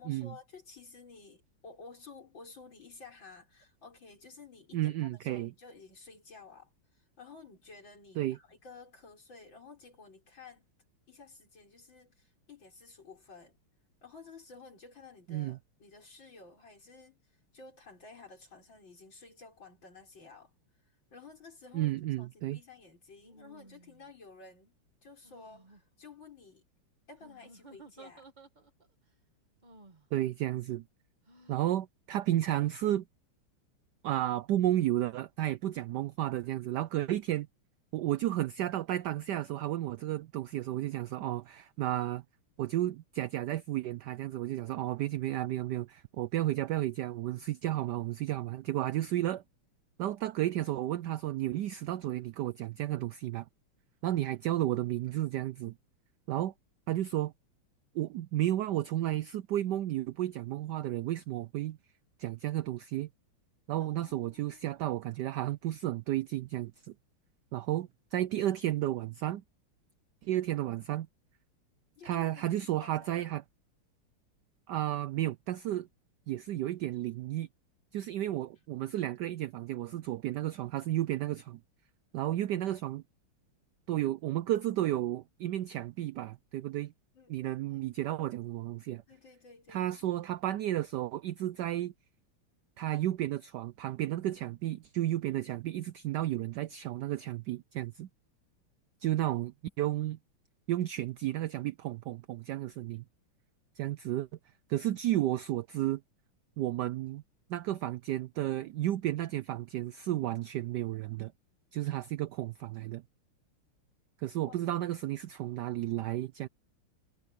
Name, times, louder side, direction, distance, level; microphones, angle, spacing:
voice 1, 0.0-10.7 11.1-13.6 14.0-17.2 17.5-20.5 21.1-24.8 25.0-26.6 27.1-28.3 63.8-64.8 72.0-73.4 87.1-87.9 89.1-89.9 111.8-111.9 114.5-115.0, left 4 dB, 60° left, 6.8 m, -53 dB
voice 2, 4.7-5.5 8.2-8.4 15.3-15.6 21.7-22.6 30.1-30.8 31.5-33.0 34.0-37.5 37.9-42.2 42.6-49.4 50.0-53.5 54.0-55.7 56.3-56.5 56.9-57.3 57.9-61.8 62.2-63.1 63.7-66.9 67.5-69.4 70.2-71.1 72.0-73.4 74.7-75.9 76.3-77.5 77.9-81.6 82.1-83.0 83.9-86.9 87.3-89.0 89.7-91.9 92.8-98.1 99.0-100.2 100.7-103.0 103.8-104.3 104.7-106.0 106.6-107.2 107.5-111.3 111.7-113.0 114.2-116.5, right 13 dB, 85° right, 0.9 m, -32 dB
sound 1, 21.7-21.9 23.2-24.1 25.2-25.8 27.2-28.9 29.6-30.1 31.3-31.7, right 3 dB, 25° right, 1.3 m, -56 dB
omnidirectional pair, 2.4 m